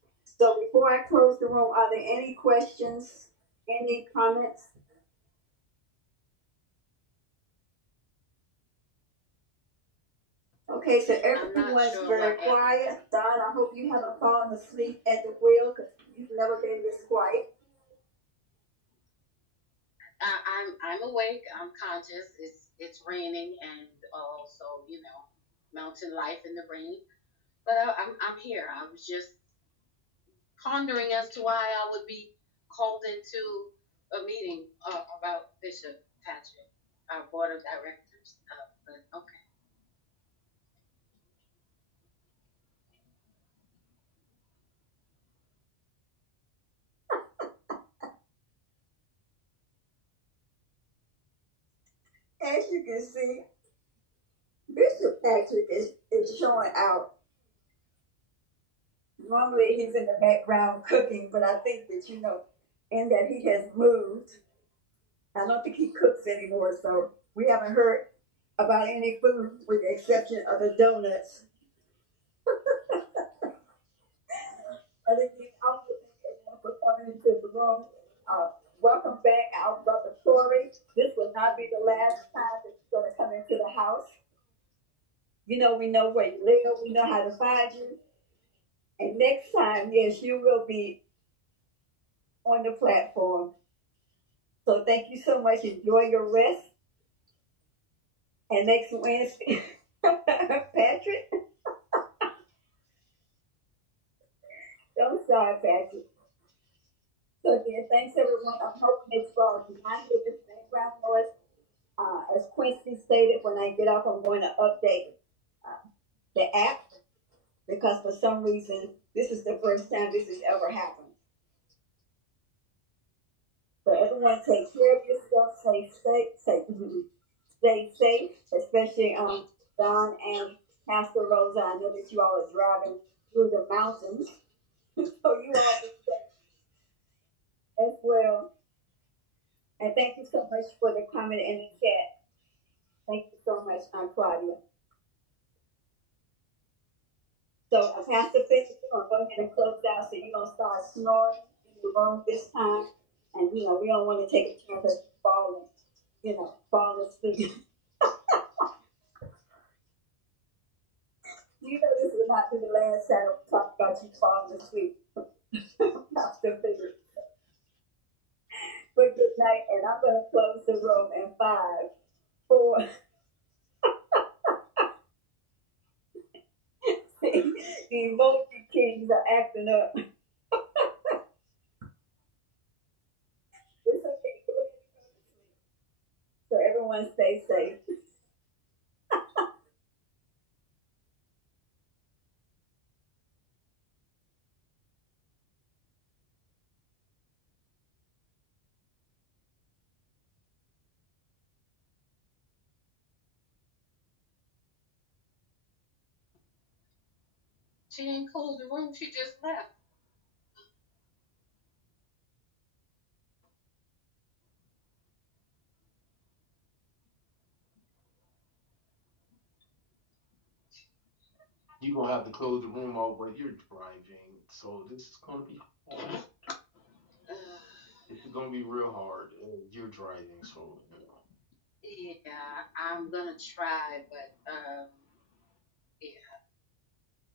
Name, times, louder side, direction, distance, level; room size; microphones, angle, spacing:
voice 1, 0.4-3.1 3.7-4.5 10.7-15.8 16.3-17.4 47.1-47.8 52.4-53.4 54.7-57.1 59.2-62.4 62.9-64.2 65.3-67.0 67.4-68.0 68.6-71.4 72.5-73.5 74.3-74.8 75.1-75.7 76.2-76.5 76.8-77.8 78.3-78.5 78.8-80.0 80.2-80.7 81.0-82.6 82.9-84.0 85.5-87.9 89.0-90.9 92.4-93.5 94.7-96.6 98.5-99.7 100.0-102.3 104.5-104.6 105.0-105.9 107.4-111.3 112.0-115.0 115.6-115.8 116.4-116.8 117.7-118.9 119.1-120.9 123.9-127.0 127.6-129.4 129.8-130.5 130.9-132.9 133.3-134.3 135.0-135.8 136.1-136.2 137.8-138.4 139.8-142.0 143.1-143.2 143.5-144.5 147.7-151.4 151.8-152.8 153.3-155.0 155.2-155.6 156.2-157.6 158.0-158.7 161.2-161.3 161.6-164.9 165.5-166.9 168.5-171.9 172.5-173.0 173.8-174.9 176.8-178.4 178.7-180.0 180.5-181.2 183.9-184.1 184.5-184.6 186.5-187.7 189.1-189.5, right 3 dB, 45° right, 0.8 m, -26 dB
voice 2, 11.3-12.5 20.0-22.5 22.8-25.2 25.7-27.0 27.7-29.3 30.6-32.3 32.7-33.7 34.1-35.9 36.2-36.6 37.1-37.9 38.5-39.2 207.9-209.7 210.6-210.7 220.7-220.8 225.9-226.2 227.3-228.3 231.8-234.9 236.0-236.4, left 4 dB, 70° left, 0.8 m, -35 dB
voice 3, 221.8-226.1 228.1-231.0, left 2 dB, 15° left, 1.8 m, -37 dB
2.9 x 2.5 x 2.5 m
omnidirectional pair, 1.2 m